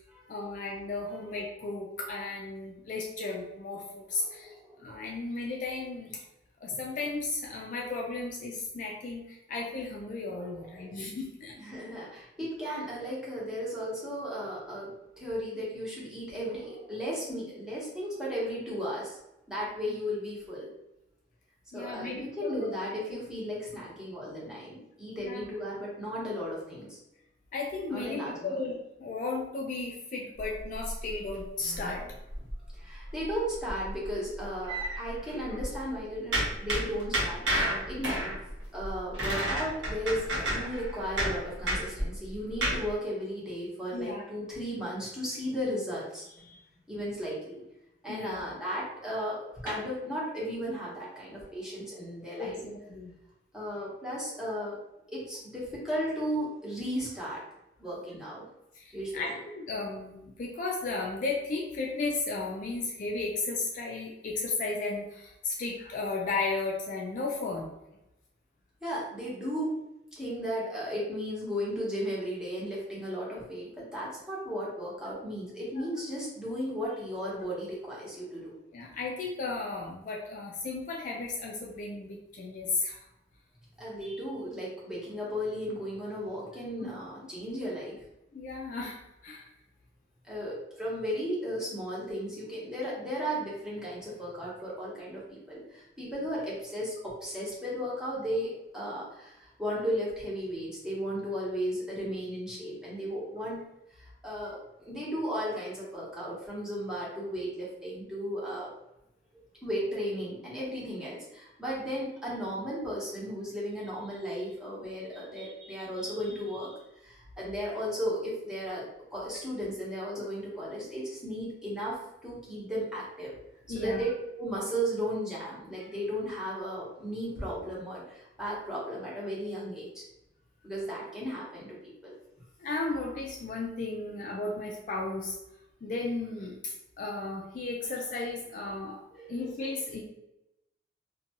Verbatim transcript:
uh, and uh, homemade cook and less junk, more foods. Uh, and many times, sometimes uh, my problems is snacking. I feel hungry all the time. It can uh, like uh, there is also uh, a theory that you should eat every less me less things but every two hours. That way you will be full. So Yeah, uh, you can do because that if you feel like snacking all the time. Eat yeah, every two hours, but not a lot of things, I think not a many large amount. people want to be fit but not still don't start. They don't start because uh, I can understand why they don't, they don't start. In uh, workout, there is you require a lot of consistency. You need to work every day for like Yeah, two three months to see the results, even slightly. And yeah, uh, that uh, kind of not everyone have that kind of patience in their life. exactly. Uh, plus, uh, it's difficult to restart working out usually. And um, because um, they think fitness uh, means heavy exercise, exercise and strict uh, diets and no fun. Yeah, they do think that uh, it means going to gym every day and lifting a lot of weight, but that's not what workout means. It means just doing what your body requires you to do. Yeah, I think, uh, but uh, simple habits also bring big changes. And they do, like waking up early and going on a walk can uh, change your life. Yeah, Uh, from very uh, small things, you can there are there are different kinds of workout for all kind of people. People who are obsessed obsessed with workout, they uh, want to lift heavy weights. They want to always remain in shape, and they wa- want uh, they do all kinds of workout from Zumba to weightlifting to uh, weight training and everything else. But then a normal person who's living a normal life uh, where uh, they they are also going to work, and they're also, if there are co- students and they're also going to college, they just need enough to keep them active so that yeah, their muscles don't jam, like they don't have a knee problem or back problem at a very young age, because that can happen to people. I've noticed one thing about my spouse. Then uh, he exercise. Uh, he feels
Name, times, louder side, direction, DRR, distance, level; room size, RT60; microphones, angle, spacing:
voice 1, 0.3-4.5 4.8-6.2 6.6-11.6 19.9-20.0 21.7-22.8 25.2-25.5 27.5-32.1 43.9-44.2 48.1-48.4 52.4-53.1 58.7-67.7 75.8-75.9 78.7-83.0 86.8-86.9 88.3-89.5 123.7-124.0 132.6-135.4 135.8-140.0, left 3 dB, 45° left, 0 dB, 0.3 m, -35 dB
voice 2, 4.2-4.8 10.4-11.0 11.6-19.2 19.5-20.7 21.7-27.0 27.9-28.6 32.7-46.6 46.9-47.6 48.0-52.6 53.5-54.8 55.1-57.4 57.8-58.4 58.9-59.4 68.8-69.8 70.2-78.5 83.8-88.0 90.3-103.6 103.9-108.7 109.6-118.8 119.1-123.3 123.7-124.1 124.4-130.0 130.6-132.1 139.1-139.3, equal, 5° right, -7 dB, 0.9 m, -35 dB
sound 1, 30.4-32.8 33.0-33.3 33.6-35.8 36.3-42.9, right 1 dB, 80° right, 0.9 m, -32 dB
sound 2, 47.9-53.4, right 1 dB, 50° right, 0.9 m, -48 dB
2.6 x 2.2 x 2.8 m, 0.88 s
head